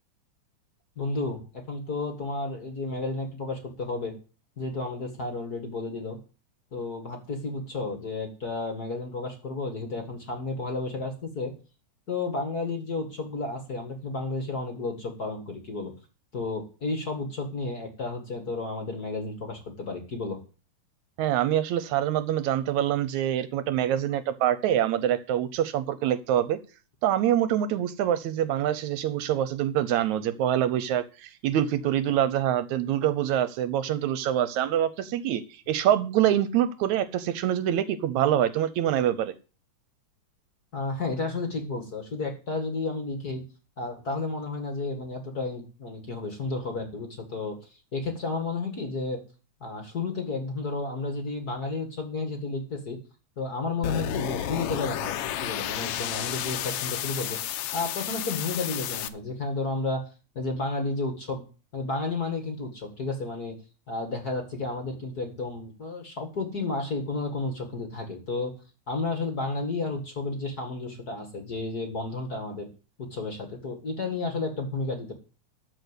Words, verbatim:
বন্ধু, এখন তো তোমার এই যে ম্যাগাজিন একটা প্রকাশ করতে হবে, যেহেতু আমাদের স্যার অলরেডি বলে দিল। তো ভাবতেছি বুঝছো, যে একটা ম্যাগাজিন প্রকাশ করব, যেহেতু এখন সামনে পহেলা বৈশাখ আসতেছে। তো বাঙালির যে উৎসবগুলো আছে, আমরা কিন্তু বাংলাদেশের অনেকগুলো উৎসব পালন করি, কি বলো? তো এই সব উৎসব নিয়ে একটা হচ্ছে ধরো আমাদের ম্যাগাজিন প্রকাশ করতে পারি, কি বলো? হ্যাঁ, আমি আসলে স্যারের মাধ্যমে জানতে পারলাম যে এরকম একটা ম্যাগাজিনে একটা পার্টে আমাদের একটা উৎসব সম্পর্কে লিখতে হবে। তো আমিও মোটামুটি বুঝতে পারছি যে বাংলাদেশে যেসব উৎসব আছে, তুমি তো জানো যে পহেলা বৈশাখ, ঈদ উল ফিতর, ঈদ উল আজহা, দুর্গা পূজা আছে, বসন্ত উৎসব আছে। আমরা ভাবতেছি কি এই সবগুলা ইনক্লুড করে একটা সেকশনে যদি লিখি খুব ভালো হয়। তোমার কি মনে হয় ব্যাপারে? আহ হ্যাঁ, এটা আসলে ঠিক বলছো। শুধু একটা যদি আমি লিখি, আহ, তাহলে মনে হয় না যে মানে এতটাই মানে কি হবে, সুন্দর হবে আর কি, বুঝছো তো। এক্ষেত্রে আমার মনে হয় কি যে আহ, শুরু থেকে একদম ধরো আমরা যদি বাঙালি উৎসব নিয়ে যেহেতু লিখতেছি, তো আমার মনে হয় কি যে শুরু থেকে রাখা উচিত, কি বলো? মানে একদম আমাদের যে সেকশনটা শুরু করবো, আহ প্রথমে একটা ভূমিকা দিলে কেমন হয়, যেখানে ধরো আমরা যে বাঙালি যে উৎসব, মানে বাঙালি মানে কিন্তু উৎসব, ঠিক আছে? মানে আহ, দেখা যাচ্ছে কি আমাদের কিন্তু একদম আহ, সব প্রতি মাসে কোনো না কোনো উৎসব কিন্তু থাকে। তো আমরা আসলে বাঙালি আর উৎসবের যে সামঞ্জস্যটা আছে, যে যে বন্ধনটা আমাদের উৎসবের সাথে, তো এটা নিয়ে আসলে একটা ভূমিকা দিতে পারি।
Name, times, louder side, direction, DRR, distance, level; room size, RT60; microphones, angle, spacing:
voice 1, 1.0-4.1 4.6-6.2 6.7-11.5 12.1-15.9 16.3-20.4 40.7-43.4 43.8-47.6 47.9-49.2 49.6-53.0 53.4-57.4 57.7-60.0 60.4-61.4 61.7-63.5 63.9-68.5 68.9-72.7 73.0-75.1, left 3 dB, 35° left, 3 dB, 1.9 m, -32 dB
voice 2, 21.2-26.6 27.0-39.3, right 11 dB, 80° right, 14 dB, 2.0 m, -25 dB
sound 1, 53.8-59.1, left 10 dB, 85° left, 1.3 m, -31 dB
13.0 x 4.6 x 8.1 m, 0.35 s
omnidirectional pair, 3.5 m